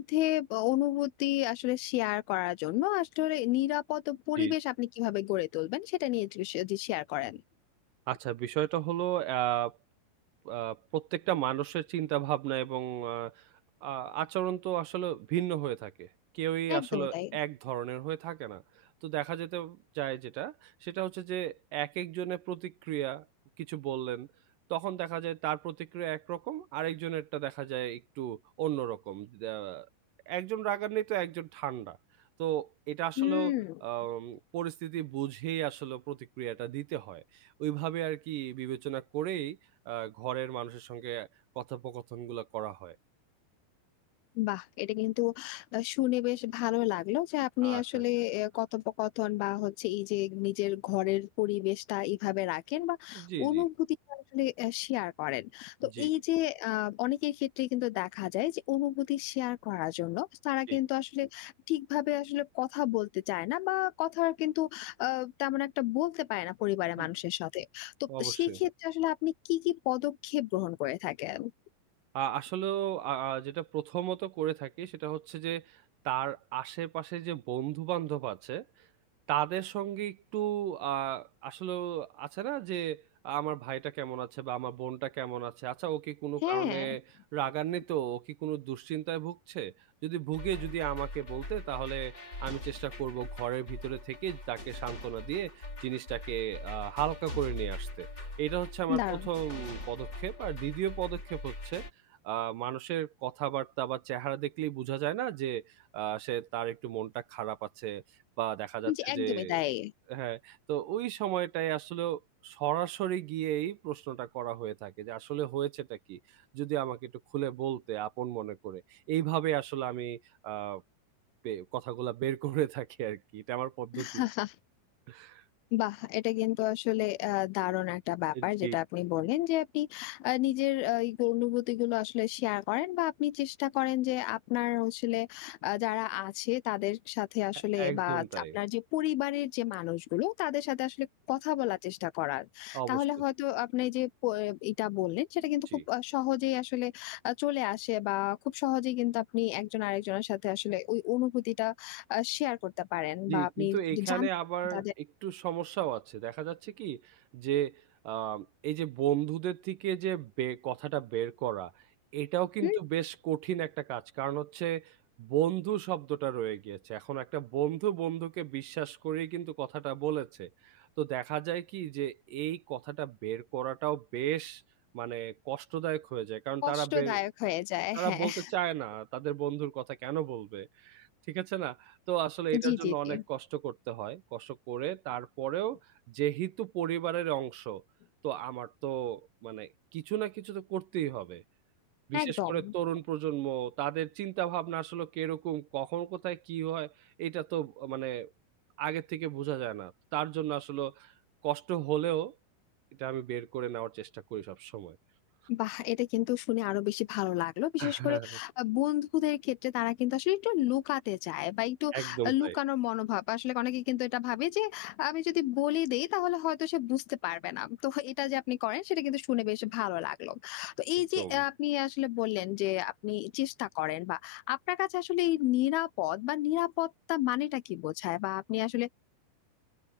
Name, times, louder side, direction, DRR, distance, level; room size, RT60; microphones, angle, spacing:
voice 1, 0.0-7.4 16.7-17.4 33.2-33.8 44.4-53.7 54.1-71.5 86.4-87.0 98.9-99.3 108.9-109.9 123.9-124.6 125.7-154.3 154.7-154.9 162.6-162.8 176.6-178.5 182.5-183.2 192.1-192.7 205.5-228.9, left 18 dB, 90° left, 2.5 m, -31 dB
voice 2, 8.1-9.7 10.5-13.4 13.8-16.1 16.3-18.6 19.0-23.2 23.6-24.3 24.7-29.9 30.3-32.0 32.4-33.5 33.8-39.6 39.9-41.3 41.6-43.0 47.6-48.0 53.2-53.6 55.9-56.1 60.7-60.8 67.0-67.1 68.1-68.6 72.2-78.6 79.3-87.0 87.3-89.7 90.0-98.1 98.4-101.8 102.2-105.6 105.9-108.0 108.4-109.6 110.1-116.2 116.5-120.8 121.4-124.2 125.1-125.4 128.4-128.8 137.8-138.6 142.7-143.0 145.7-145.8 153.3-161.7 162.1-174.6 174.9-177.2 177.9-185.8 186.1-187.8 188.2-191.4 192.1-196.9 197.2-198.3 198.8-201.1 201.4-202.4 203.0-205.0 207.8-208.3 211.9-212.6 221.2-221.4, right 13 dB, 75° right, 2.3 m, -34 dB
sound 1, 90.3-101.9, left 2 dB, 30° left, 6.6 m, -41 dB
open air
omnidirectional pair, 4.2 m